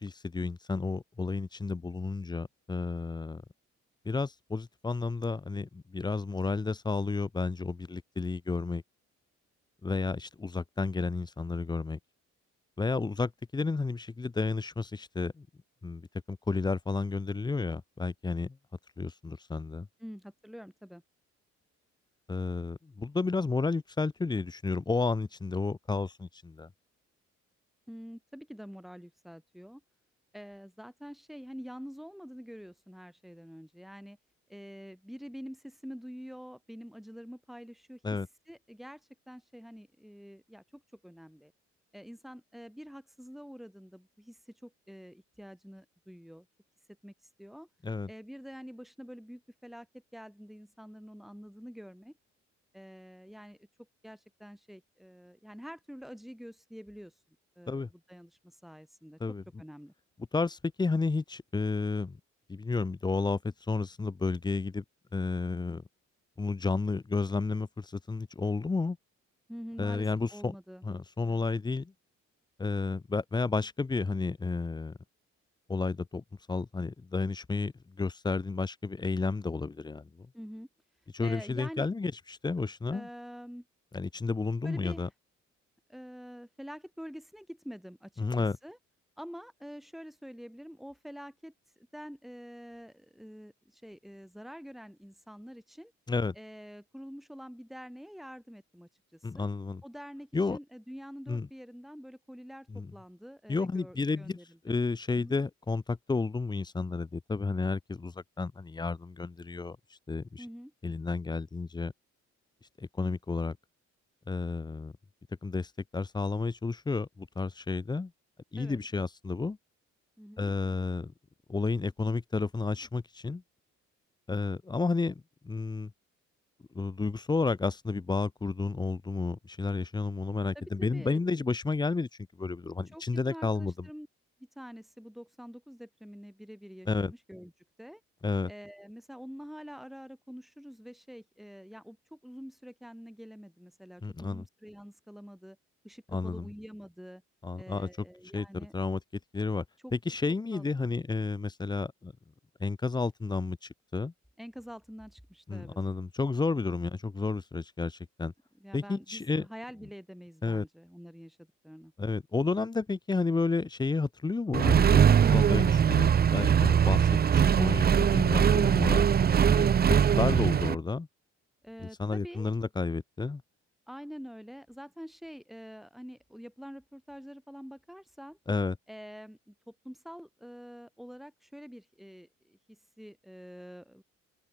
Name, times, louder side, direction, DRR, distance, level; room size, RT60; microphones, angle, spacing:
voice 1, 0.0-3.4 4.1-8.8 9.8-12.0 12.8-15.5 15.8-18.6 19.0-19.9 22.3-26.7 38.0-38.3 47.8-48.1 57.7-57.9 59.2-59.4 60.3-62.2 62.5-64.8 65.1-65.8 66.4-69.0 69.8-70.6 70.8-71.9 72.6-74.9 75.7-80.1 81.1-83.1 83.9-85.1 88.2-88.6 96.1-96.3 99.2-99.8 100.3-100.6 101.3-101.5 102.7-102.9 103.5-104.4 104.6-109.8 110.1-110.4 110.8-111.9 112.8-113.6 114.3-114.9 115.4-118.1 118.5-119.6 120.4-121.1 121.5-123.4 124.3-125.9 126.7-132.1 132.4-133.7 136.9-137.1 138.2-138.5 144.0-144.4 146.1-146.5 147.4-148.1 148.3-149.0 149.3-149.6 149.9-152.1 152.6-154.1 155.5-158.3 158.7-159.5 160.4-160.6 162.0-165.0 165.3-169.1 169.5-169.8 170.2-171.1 172.0-173.4 178.5-178.8, left 3 dB, 15° left, 0.5 m, -31 dB
voice 2, 20.0-21.0 27.9-29.8 30.3-34.2 34.5-41.5 41.9-46.5 47.0-47.7 48.1-52.1 52.7-53.7 54.0-57.2 57.6-59.2 59.6-59.9 69.5-70.8 71.2-71.4 80.3-80.7 81.2-81.9 82.9-83.6 84.6-85.1 85.9-88.8 89.2-91.5 91.9-95.9 96.3-99.5 99.8-104.8 105.2-105.3 110.4-110.7 118.6-118.8 120.2-120.5 130.5-131.2 132.9-134.1 134.6-137.5 137.8-138.0 138.5-145.6 145.8-147.2 147.6-148.7 149.8-149.9 150.5-150.6 154.4-155.8 158.6-161.9 171.6-172.5 173.9-178.4 178.9-184.0, equal, ahead, 7.5 m, -47 dB
Accelerating revving vroom, 164.5-170.7, right 8 dB, 30° right, 0.6 m, -22 dB
open air
cardioid pair, 90°, 30 cm